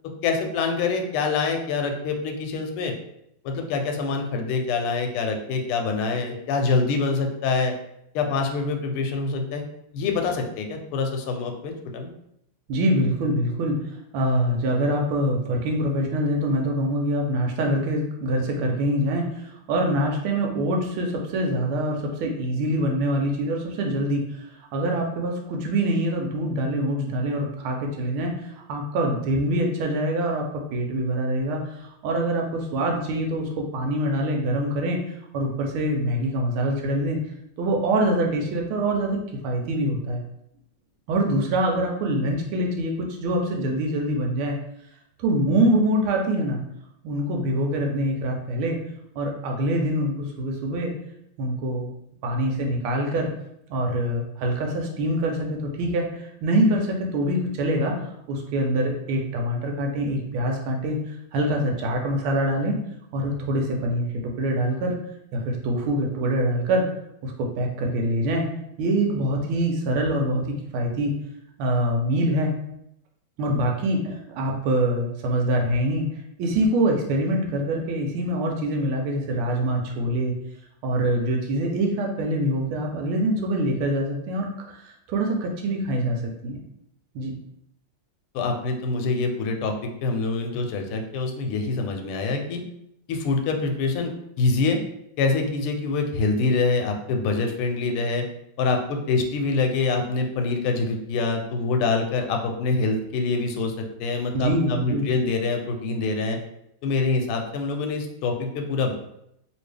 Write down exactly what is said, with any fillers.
तो कैसे प्लान करें, क्या लाएँ, क्या रखें अपने किचन्स में? मतलब क्या-क्या सामान खरीदें, क्या लाएँ, क्या रखें, क्या बनाएँ, क्या जल्दी बन सकता है, क्या पाँच मिनट में प्रिपरेशन हो सकता है? ये बता सकते हैं क्या थोड़ा-सा सम अप में छोटा में? जी, बिल्कुल, बिल्कुल। अ, ज अगर आप वर्किंग प्रोफ़ेशनल हैं, तो मैं तो कहूँगा कि आप नाश्ता घर के घर से करके ही जाएँ और नाश्ते में ओट्स सबसे ज़्यादा और सबसे ईज़िली बनने वाली चीज़ है और सबसे जल्दी। अगर आपके पास कुछ भी नहीं है, तो दूध डालें, ओट्स डालें और खा के चले जाएँ। आपका दिन भी अच्छा जाएगा और आपका पेट भी भरा रहेगा और अगर आपको स्वाद चाहिए, तो उसको पानी में डालें, गरम करें और ऊपर से मैगी का मसाला छिड़क दें, तो वो और ज़्यादा टेस्टी लगता है और और ज़्यादा किफ़ायती भी होता है। और दूसरा अगर आपको लंच के लिए चाहिए कुछ जो आपसे जल्दी-जल्दी बन जाए, तो मूंग-मोठ आती है ना, उनको भिगो के रख दें एक रात पहले और अगले दिन उनको सुबह-सुबह उनको पानी से निकाल कर और हल्का-सा स्टीम कर सकें तो ठीक है, नहीं कर सकें तो भी चलेगा। उसके अंदर एक टमाटर काटें, एक प्याज़ काटें, हल्का-सा चाट मसाला डालें और थोड़े से पनीर के टुकड़े डालकर या फिर टोफू के टुकड़े डालकर उसको पैक करके ले जाएँ। ये एक बहुत ही सरल और बहुत ही किफ़ायती अ, मील है और बाकी आप अ, समझदार हैं ही। इसी को एक्सपेरिमेंट कर कर के इसी में और चीज़ें मिला के जैसे राजमा, छोले और जो चीज़ें एक रात पहले भिगो के आप अगले दिन सुबह लेकर जा सकते हैं और क थोड़ा-सा कच्ची भी खाई जा सकती हैं। जी। तो आपने तो मुझे ये पूरे टॉपिक पे हम लोगों ने जो चर्चा किया उसमें यही समझ में आया कि कि फूड का प्रिपरेशन कीजिए, कैसे कीजिए कि वो एक हेल्दी रहे, आपके बजट फ्रेंडली रहे और आपको टेस्टी भी लगे। आपने पनीर का ज़िक्र किया तो वो डालकर आप अपने हेल्थ के लिए भी सोच सकते हैं, मतलब जी, अपना बिल्कुल। न्यूट्रिएंट दे रहे हैं, प्रोटीन दे रहे हैं। तो मेरे हिसाब से हम लोगों ने इस टॉपिक पे पूरा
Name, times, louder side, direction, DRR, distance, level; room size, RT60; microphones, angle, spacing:
voice 1, 0.2-2.9 3.4-7.7 8.1-9.6 9.9-12.1 88.3-92.6 93.1-94.1 94.4-94.8 95.2-98.2 98.6-106.4 106.8-109.0, left 4 dB, 85° left, 4 dB, 1.5 m, -25 dB
voice 2, 12.7-13.8 14.1-24.2 24.7-28.3 28.7-30.4 30.7-35.0 35.3-37.2 37.6-39.2 39.4-40.2 41.1-44.6 45.2-46.6 47.0-48.8 49.1-50.9 51.4-51.9 52.2-53.3 53.7-57.9 58.3-62.8 63.1-64.1 64.4-64.9 65.3-66.8 67.2-68.5 68.8-71.1 71.6-72.5 73.4-76.1 76.4-80.3 80.8-86.6 87.1-87.3 104.3-105.1, right 1 dB, 85° right, 1 dB, 1.5 m, -24 dB
3.4 x 2.6 x 3.3 m, 0.78 s
omnidirectional pair, 2.3 m